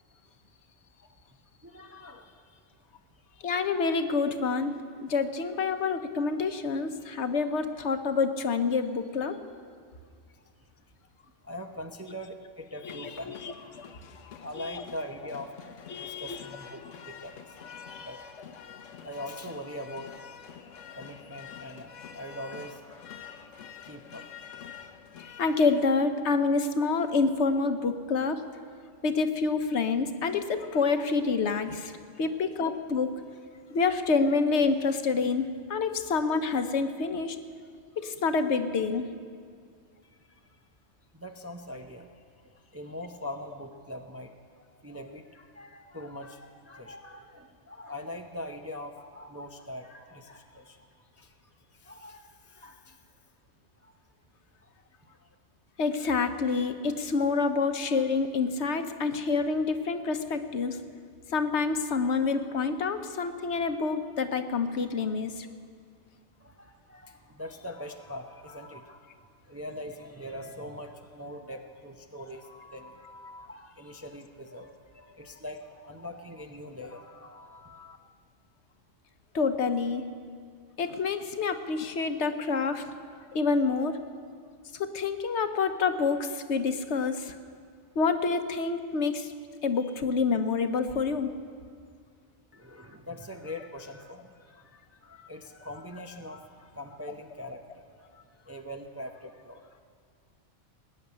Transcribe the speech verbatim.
Yeah, a very good one. Judging by our recommendations, have you ever thought about joining a book club? I have considered it a few times. I like the idea of discussing book with others, but I also worry about commitment and I would always keep up. I get that. I'm in a small informal book club with a few friends and it's a poetry relaxed. We pick up book we are genuinely interested in and if someone hasn't finished, it's not a big deal. That sounds ideal. A more formal book club might feel a bit too much pressure. I like the idea of low start discussion. Exactly. It's more about sharing insights and hearing different perspectives. Sometimes someone will point out something in a book that I completely missed. That's the best part, isn't it? Realizing there are so much more depth to stories than initially preserved. It's like unlocking a new layer. Totally. It makes me appreciate the craft even more. So, thinking about the books we discuss, what do you think makes a book truly memorable for you? That's a great question for me. It's combination of compelling character, a well-crafted plot,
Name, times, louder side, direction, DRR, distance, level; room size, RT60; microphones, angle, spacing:
voice 1, 1.3-2.7 3.1-3.4 10.3-10.7 11.4-15.5 15.9-17.7 18.0-18.2 18.6-20.2 20.9-24.4 40.1-40.6 41.1-53.1 53.8-53.9 54.6-54.7 55.0-55.3 66.4-78.0 92.5-99.8, left 1 dB, 15° right, 4 dB, 0.5 m, -43 dB
voice 2, 3.4-4.7 5.0-9.4 12.9-13.9 14.6-14.8 15.9-16.4 17.9-18.1 25.4-28.4 29.0-33.1 33.7-37.4 38.0-39.1 55.8-60.8 61.3-65.5 79.3-80.0 80.8-82.9 83.3-84.0 84.7-87.3 87.9-89.3 89.6-91.3, left 4 dB, 70° left, 8 dB, 1.1 m, -27 dB
sound 1, 12.8-25.8, left 7 dB, 90° left, 1.2 m, -47 dB
19.5 x 7.1 x 9.6 m, 2.2 s
omnidirectional pair, 1.2 m